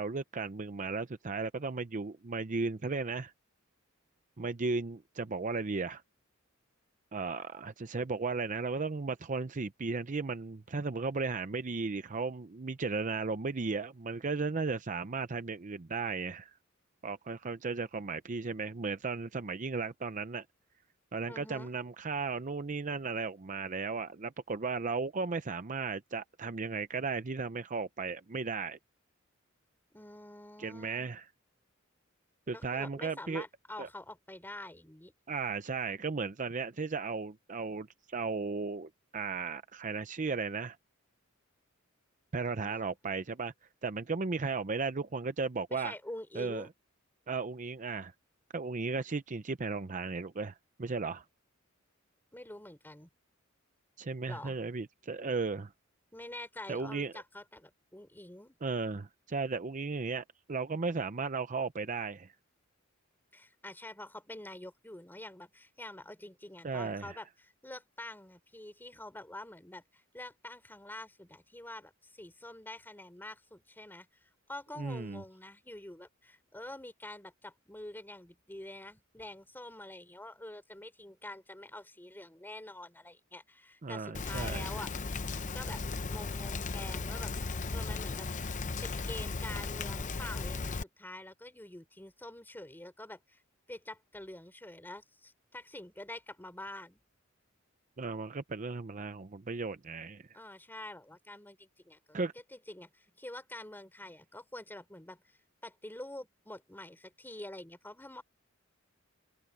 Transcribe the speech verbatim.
เราเลือกการเมืองมาแล้วสุดท้ายเราก็ต้องมาอยู่มายืนเขาเรียกนะมายืนจะบอกว่าอะไรดีอ่ะเอ่อจะใช้บอกว่าอะไรนะเราก็ต้องมาทนสี่ปีทั้งที่มันถ้าสมมติเขาบริหารไม่ดีหรือเขามีเจตนารมณ์ไม่ดีอ่ะมันก็จะน่าจะสามารถทำอย่างอื่นได้ไงพอเขาเจ้าใจความหมายพี่ใช่ไหมเหมือนตอนสมัยยิ่งรักษณ์ตอนนั้นน่ะตอนนั้นก็อือฮึจำนำข้าวนู่นนี่นั่นอะไรออกมาแล้วอ่ะแล้วปรากฏว่าเราก็ไม่สามารถจะทำยังไงก็ได้ที่ทำให้เขาออกไปอะไม่ได้อืเก็ตไหมมสุดก็คือแบบท้ายมันก็พี่ ไม่สามารถเอาเขาออกไปได้อย่างนี้อ่าใช่ก็เหมือนตอนเนี้ยที่จะเอาเอาเอาอ่าใครนะชื่ออะไรนะแพทประธานออกไปใช่ป่ะแต่มันก็ไม่มีใครออกไม่ได้ทุกคนก็จะบอกว่าไม่ใช่อุงเอออิงเออองค์อิงอ่ะก็องค์อิงก็ชื่อจริงชื่อแพรรองทานเนี่ยลูกเอ้ยไม่ใช่เหรอไม่รู้เหมือนกันใช่ไหมหรอถ้าจะไม่ผิดแต่เออไม่แน่ใจแต่องค์อิงอ้อรู้จักเขาแต่แบบอุงอิงเออใช่แต่องค์อิงอย่างเงี้ยเราก็ไม่สามารถเอาเขาออกไปได้อ่าใช่เพราะเขาเป็นนายกอยู่เนาะอย่างแบบอย่างแบบเอาจริงๆอ่ะใช่ตอนเขาแบบเลือกตั้งอ่ะพี่ที่เขาแบบว่าเหมือนแบบเลือกตั้งครั้งล่าสุดอะที่ว่าแบบสีส้มได้คะแนนมากสุดใช่ไหมอ้อก็งอืมงๆนะอยู่ๆแบบเออมีการแบบจับมือกันอย่างดิบดีเลยนะแดงส้มอะไรอย่างเงี้ยว่าเออจะไม่ทิ้งกันจะไม่เอาสีเหลืองแน่นอนอะไรอย่างเงี้ยอ่าแต่สุดท้ายใช่แล้วอ่ะก็แบบงงๆแทนว่าแบบเออมันเหมือนแบบเป็นเกมการเมืองเปล่าอย่างเงี้ยสุดท้ายแล้วก็อยู่ๆทิ้งส้มเฉยแล้วก็แบบไปจับกระเหลืองเฉยแล้วทักษิณก็ได้กลับมาบ้านเออมันก็เป็นเรื่องธรรมดาของผลประโยชน์ไงเออใช่แบบว่าการเมืองจริงๆอ่ะก็ก็ก็จริงๆอ่ะคิดว่าการเมืองไทยอ่ะก็ควรจะแบบเหมือนแบบปฏิรูปหมดใหม่สักทีอะไรอย่างเงี้ยเพราะพอ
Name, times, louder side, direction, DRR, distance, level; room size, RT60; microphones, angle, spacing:
voice 1, 0.0-3.3 4.4-6.0 7.1-16.5 17.0-20.4 21.1-28.8 30.6-31.2 32.5-33.4 33.8-33.9 35.3-40.8 42.3-43.5 43.8-45.9 46.3-46.7 47.3-48.1 48.5-51.2 54.0-55.7 56.7-57.1 58.6-62.3 66.6-67.2 74.8-75.2 83.8-84.7 98.0-100.3 102.1-102.3, right 4 dB, 40° right, 0.7 m, -35 dB
voice 2, 21.3-21.7 29.9-31.2 32.5-35.1 42.6-42.9 45.7-46.7 52.3-53.1 54.3-54.6 56.1-58.6 63.3-84.9 85.5-85.8 86.1-88.3 88.8-93.4 93.7-97.0 100.3-102.2 102.5-105.2 105.6-108.2, left 1 dB, 10° left, 3.8 m, -47 dB
Rain, 84.1-90.8, left 3 dB, 40° left, 0.7 m, -36 dB
open air
head